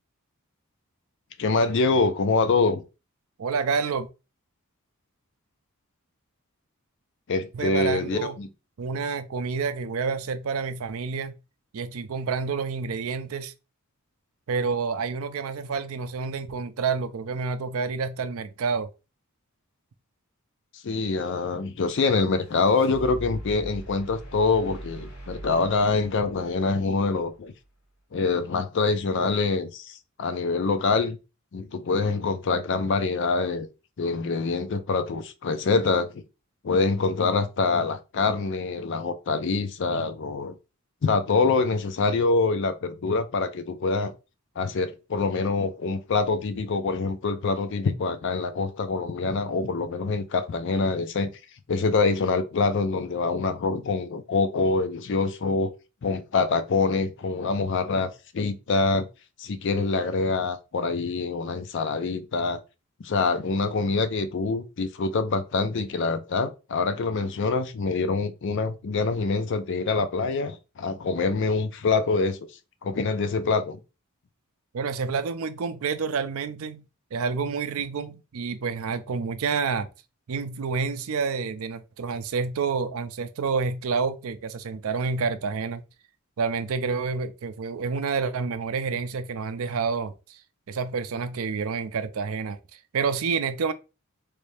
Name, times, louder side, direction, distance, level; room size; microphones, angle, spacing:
voice 1, 1.4-2.8 7.3-8.5 20.8-27.5 28.1-31.2 31.5-33.7 34.0-36.2 36.6-40.6 41.0-44.1 44.6-51.3 51.7-55.7 56.0-59.1 59.4-62.6 63.0-72.4 72.8-73.8, left 4 dB, 55° left, 0.5 m, -25 dB
voice 2, 3.4-4.1 7.5-8.4 8.8-11.3 11.7-13.5 14.5-18.9 74.7-79.9 80.3-85.8 86.4-90.4 90.7-93.7, right 5 dB, 70° right, 0.4 m, -29 dB
sound 1, 22.1-27.5, equal, 75° left, 1.4 m, -42 dB
3.2 x 2.6 x 3.3 m
head